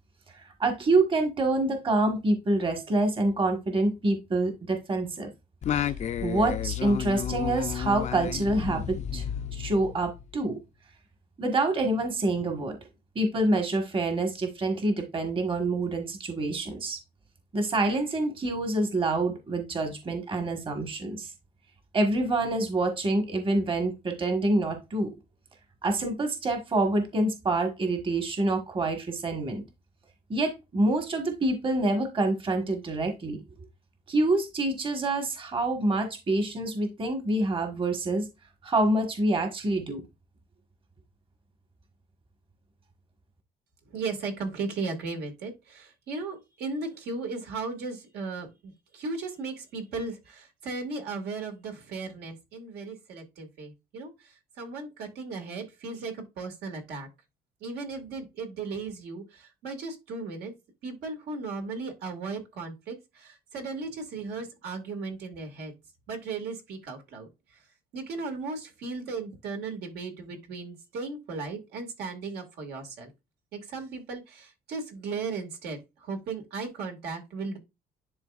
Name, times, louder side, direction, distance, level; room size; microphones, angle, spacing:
voice 1, 0.3-5.3 6.2-9.2 9.5-10.6 11.4-12.8 13.1-17.0 17.5-21.3 21.9-25.1 25.8-29.6 30.3-33.4 34.1-38.3 38.6-40.0, right 2 dB, 30° right, 1.4 m, -26 dB
Singing, 5.6-10.4, left 9 dB, 45° left, 0.5 m, -32 dB
voice 2, 43.9-54.1 54.6-57.1 57.6-60.5 60.8-65.7 66.1-67.3 67.9-73.1 73.5-77.6, right 4 dB, 75° right, 2.1 m, -36 dB
11.0 x 3.7 x 2.4 m
cardioid pair, 110°, 17 cm